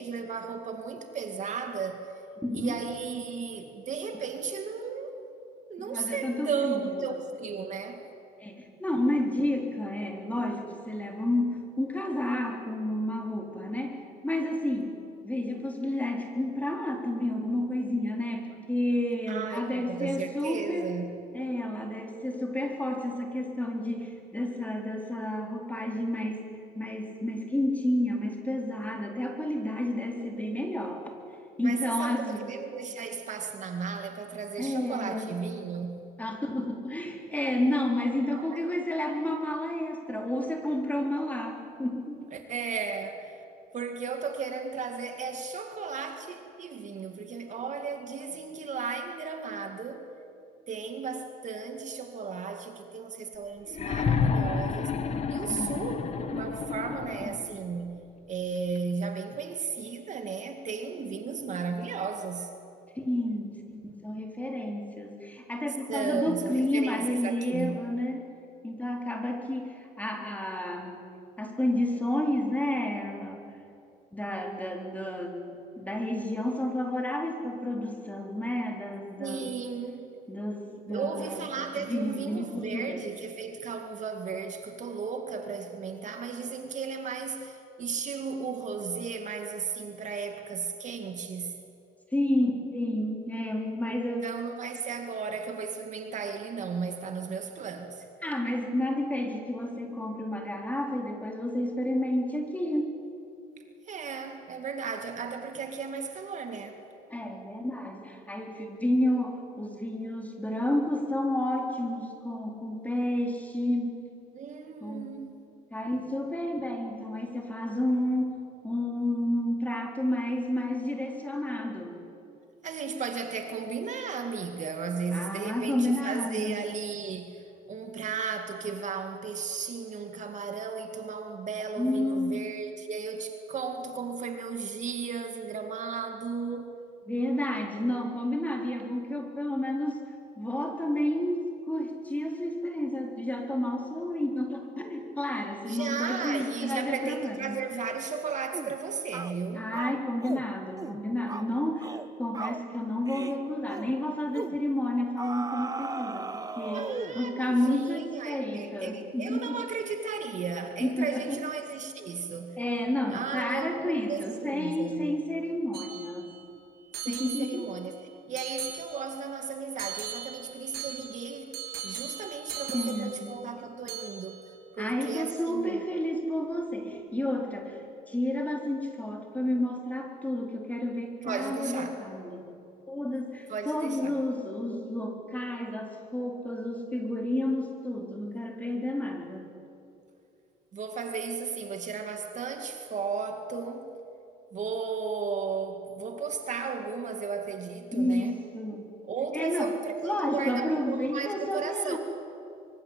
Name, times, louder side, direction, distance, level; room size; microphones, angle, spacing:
voice 1, 0.0-2.1 2.5-5.1 5.7-8.1 19.3-21.2 31.6-36.1 38.3-38.6 42.3-43.4 43.7-50.1 50.7-54.9 55.3-62.5 65.9-67.8 79.2-80.1 80.9-91.6 93.9-98.0 103.9-106.9 114.3-115.4 122.6-136.7 145.6-149.7 156.7-162.6 163.1-165.1 166.9-168.0 168.3-174.4 174.7-175.9 181.2-181.9 183.5-184.2 190.7-193.9 194.5-198.3 199.0-202.0, right 5 dB, 45° right, 2.3 m, -35 dB
voice 2, 2.4-2.7 5.8-6.8 8.4-15.0 15.2-20.9 21.3-26.4 26.7-31.1 31.6-32.4 34.6-35.3 36.2-42.2 55.5-55.8 57.2-57.3 63.0-68.2 68.6-71.1 71.4-73.4 74.1-79.5 80.3-83.0 92.1-94.3 98.2-102.9 107.1-114.0 114.8-115.1 115.7-118.3 118.6-122.0 125.1-126.6 131.8-132.5 137.1-140.0 140.4-147.6 149.6-159.6 160.8-161.4 162.6-166.3 167.1-167.7 172.7-173.2 174.8-182.5 182.9-189.5 197.9-198.9 199.3-199.7 200.0-202.0, left 1 dB, 10° left, 4.1 m, -31 dB
sound 1, 53.7-57.5 58.8-58.9, left 6 dB, 40° left, 1.6 m, -30 dB
sound 2, 148.5-148.7 149.1-149.4 149.7-150.4 150.8-151.0 151.3-151.5 151.8-152.1 152.3-152.6 153.1-153.4 153.7-153.9 154.3-154.6 155.2-157.2, right 3 dB, 20° right, 1.3 m, -36 dB
sound 3, 165.7-166.5 166.9-167.9 168.4-169.3 169.8-173.6 173.9-174.5, right 9 dB, 70° right, 4.1 m, -40 dB
25.0 x 24.0 x 8.8 m
cardioid pair, 110°, 17 cm